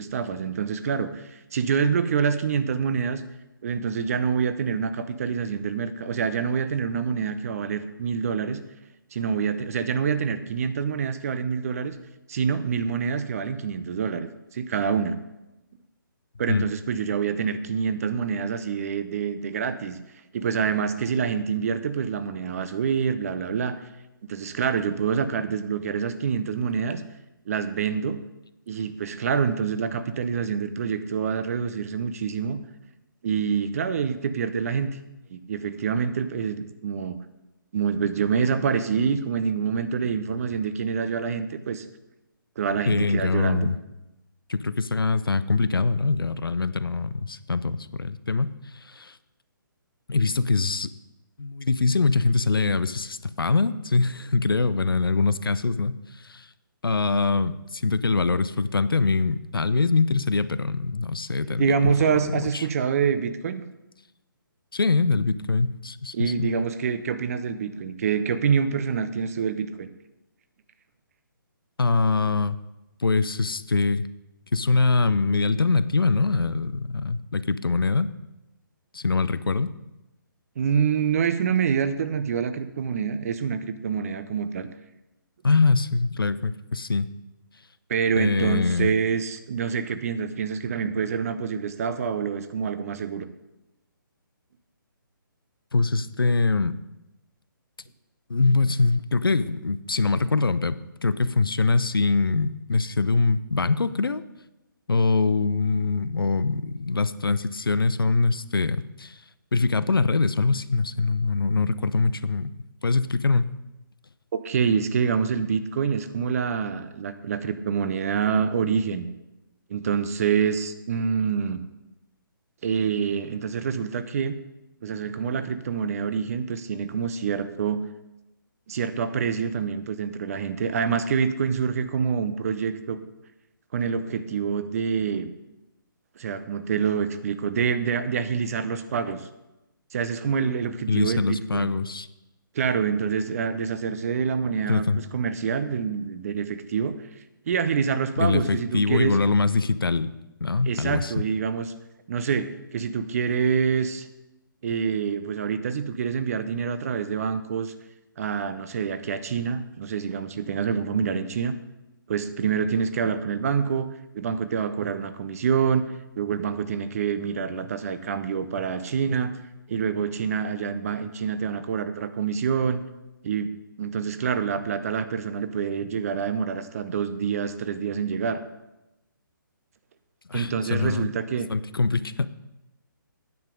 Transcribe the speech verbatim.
estafas. Entonces, claro, si yo desbloqueo las quinientas monedas, pues entonces ya no voy a tener una capitalización del mercado, o sea, ya no voy a tener una moneda que va a valer mil dólares, sino voy a, o sea, ya no voy a tener quinientas monedas que valen mil dólares, sino mil monedas que valen quinientos dólares, ¿sí? Cada una. Pero entonces pues yo ya voy a tener quinientas monedas así de, de, de gratis. Y pues además que si la gente invierte, pues la moneda va a subir, bla, bla, bla. Entonces, claro, yo puedo sacar, desbloquear esas quinientas monedas, las vendo y pues claro, entonces la capitalización del proyecto va a reducirse muchísimo y claro, el que pierde es la gente. Y, y efectivamente, el, el, como, como pues yo me desaparecí, como en ningún momento le di información de quién era yo a la gente, pues toda la gente Sí, queda llorando. yo, yo creo que está, está complicado, ¿no? Yo realmente no, no sé tanto sobre el tema. He visto que es muy difícil, mucha gente sale a veces estafada, sí, creo, bueno, en algunos casos, ¿no? Ah, siento que el valor es fluctuante, a mí tal vez me interesaría, pero no sé, tendría que Digamos, ¿has, investigar has mucho. escuchado de Bitcoin? Sí, del Bitcoin, sí, sí, Y sí. digamos, ¿qué, qué opinas del Bitcoin? ¿Qué, qué opinión personal tienes tú del Bitcoin? Ah, pues este, que es una media alternativa, ¿no? Al- A, la criptomoneda, si no mal recuerdo. Mm, No es una medida alternativa a la criptomoneda, es una criptomoneda como tal. Ah, sí, claro, creo que sí. Pero Eh, entonces, no sé qué piensas. ¿Piensas que también puede ser una posible estafa o lo ves como algo más seguro? pues este, pues creo que, si no mal recuerdo, pe- creo que funciona sin necesidad de un banco, creo. O, o las transacciones son este, verificadas por las redes o algo así, no sé, no, no, no, no recuerdo mucho. ¿Puedes explicarme? Ok, es que digamos el Bitcoin es como la, la, la criptomoneda origen. Entonces, mm, eh, entonces resulta que, pues hacer como la criptomoneda origen, pues tiene como cierto, cierto aprecio también pues dentro de la gente. Además que Bitcoin surge como un proyecto con el objetivo de, o sea, como te lo explico, de, de- de agilizar los pagos. O sea, ese es como el, el objetivo Utiliza del los Bitcoin. pagos. Claro, entonces ah, deshacerse de la moneda pues, Tratan comercial, del, del efectivo, y agilizar los del pagos, que si tú efectivo y quieres, volverlo más digital, ¿no? Algo exacto, así. y digamos, no sé, que si tú quieres, eh, pues ahorita si tú quieres enviar dinero a través de bancos, a, no sé, de aquí a China, no sé, digamos que tengas algún familiar en China, pues primero tienes que hablar con el banco, el banco te va a cobrar una comisión, luego el banco tiene que mirar la tasa de cambio para China, y luego China, allá en, ba- en China te van a cobrar otra comisión, y entonces, claro, la plata a la persona le puede llegar a demorar hasta dos días, tres días en llegar. Entonces Suena resulta que, bastante complicado.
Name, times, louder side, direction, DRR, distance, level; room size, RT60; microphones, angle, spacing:
voice 1, 0.0-3.2 3.6-8.6 9.1-12.0 12.3-15.2 16.4-20.0 20.3-23.8 24.2-27.0 27.5-28.2 28.7-32.6 33.2-35.0 35.3-37.2 37.7-41.9 42.6-43.7 61.5-63.6 66.1-69.9 80.6-84.7 87.9-93.3 114.3-119.1 119.7-121.6 122.6-124.3 124.8-127.8 128.7-133.0 133.7-135.3 136.2-139.3 139.9-141.7 142.5-144.9 145.1-147.0 147.5-149.2 150.7-151.7 152.1-154.1 154.6-157.7 158.2-161.5 162.1-163.9 164.1-165.9 166.2-169.3 169.7-172.8 173.2-173.5 173.8-178.4 180.3-181.5, right 6 dB, 40° right, 12 dB, 0.7 m, -26 dB
voice 2, 42.9-43.8 44.5-49.2 50.1-50.9 51.4-56.5 56.8-62.6 64.7-66.5 71.8-72.6 73.0-74.1 74.5-78.1 78.9-79.7 85.4-87.1 88.2-88.9 95.7-96.8 98.3-104.2 104.9-109.2 109.5-112.5 112.8-113.5 140.9-142.1 144.7-145.0 148.2-150.1 150.4-151.2 180.3-181.1 181.5-182.3, left 4 dB, 80° left, 15 dB, 0.5 m, -23 dB
9.5 x 7.4 x 5.2 m, 0.97 s
figure-of-eight pair, 140°, 12 cm